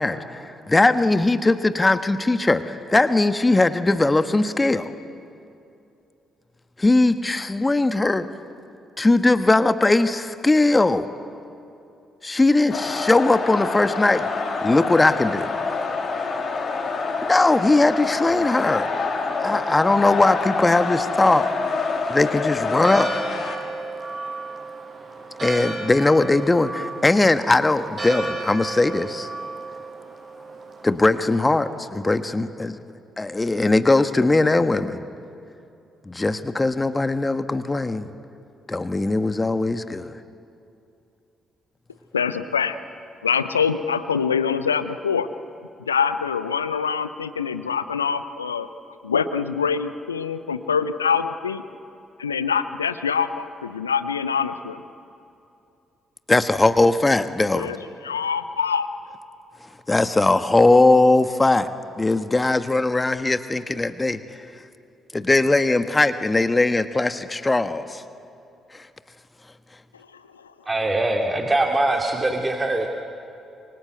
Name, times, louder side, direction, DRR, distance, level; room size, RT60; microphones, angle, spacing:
voice 1, 0.0-4.9 6.8-8.2 9.0-11.0 12.2-14.3 14.6-15.5 17.2-18.9 19.4-21.5 22.1-23.1 25.4-29.3 30.8-32.8 33.2-35.0 36.1-38.1 38.7-40.2 56.3-57.7 59.9-61.7 62.0-64.2 65.1-68.0 68.7-68.8, left 2 dB, 20° left, 10 dB, 1.4 m, -20 dB
sound 1, 12.7-23.6, left 4 dB, 50° left, 3.7 m, -27 dB
Church bell, 22.8-31.6, right 3 dB, 45° right, 7.1 m, -34 dB
voice 2, 42.1-42.8 43.2-45.3 45.9-48.7 49.0-51.6 52.2-54.8 57.5-57.8 58.0-58.9 70.4-70.5, left 6 dB, 85° left, 12 dB, 0.7 m, -24 dB
voice 3, 70.7-72.9, right 2 dB, 25° right, 2 dB, 2.7 m, -22 dB
27.5 x 24.0 x 8.0 m, 2.7 s
figure-of-eight pair, 40°, 0 cm